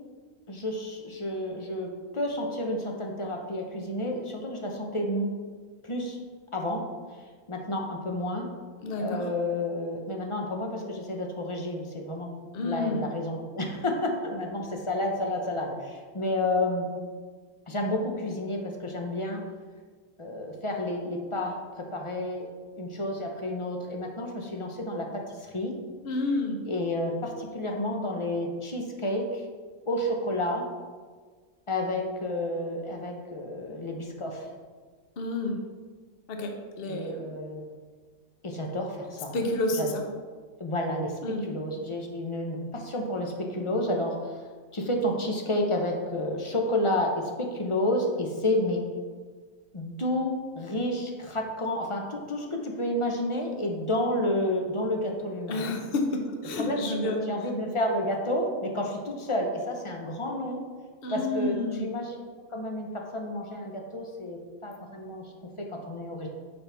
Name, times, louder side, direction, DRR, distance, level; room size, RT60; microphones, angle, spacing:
voice 1, 0.5-5.3 5.8-6.2 6.5-6.8 7.5-8.5 9.0-12.3 12.6-16.9 17.7-19.4 20.2-22.5 22.8-25.8 26.6-29.4 29.9-30.7 31.7-34.4 36.9-37.6 38.4-39.4 39.8-39.9 40.6-41.1 41.5-44.4 44.7-48.8 49.7-55.7 56.6-60.6 61.1-62.2 62.5-66.3, left 1 dB, 30° left, 1 dB, 0.6 m, -30 dB
voice 2, 8.8-9.3 12.5-13.0 26.0-26.6 35.2-35.6 36.3-37.3 39.3-40.0 41.2-41.4 55.5-57.2 61.0-61.9, left 2 dB, 50° left, 3 dB, 0.9 m, -29 dB
6.8 x 5.7 x 3.4 m, 1.5 s
omnidirectional pair, 1.4 m